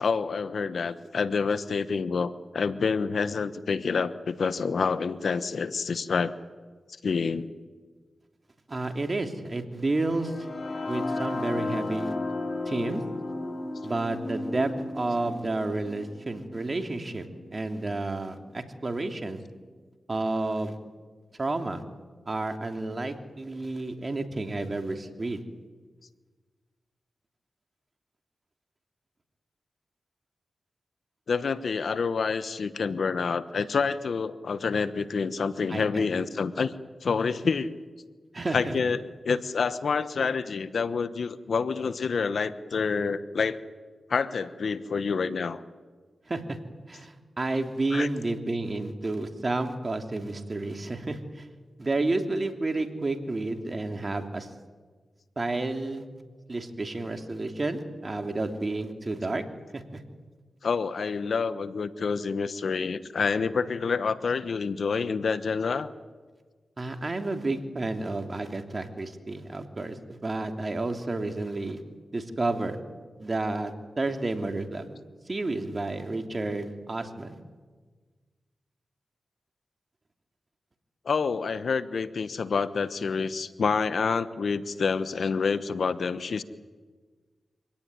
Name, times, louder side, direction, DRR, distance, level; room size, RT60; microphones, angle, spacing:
voice 1, 0.0-6.3 7.0-7.5 31.3-36.7 37.0-37.8 38.5-43.6 44.1-45.6 47.9-48.1 60.6-65.9 81.0-86.4, left 5 dB, 70° left, 13 dB, 1.1 m, -28 dB
voice 2, 8.7-10.5 10.9-12.1 12.6-13.0 13.8-17.3 17.5-19.4 20.1-20.8 21.4-21.8 22.3-25.4 35.7-36.1 38.3-38.8 46.3-46.6 46.9-51.5 51.8-54.5 55.4-56.0 56.5-59.4 59.7-60.0 66.8-71.8 72.1-72.8 73.2-74.9 75.3-77.4, right 2 dB, 40° right, 5 dB, 3.0 m, -31 dB
sound 1, 10.0-17.9, left 2 dB, 55° left, 5.1 m, -34 dB
25.5 x 17.5 x 9.5 m, 1.4 s
cardioid pair, 40°, 0 cm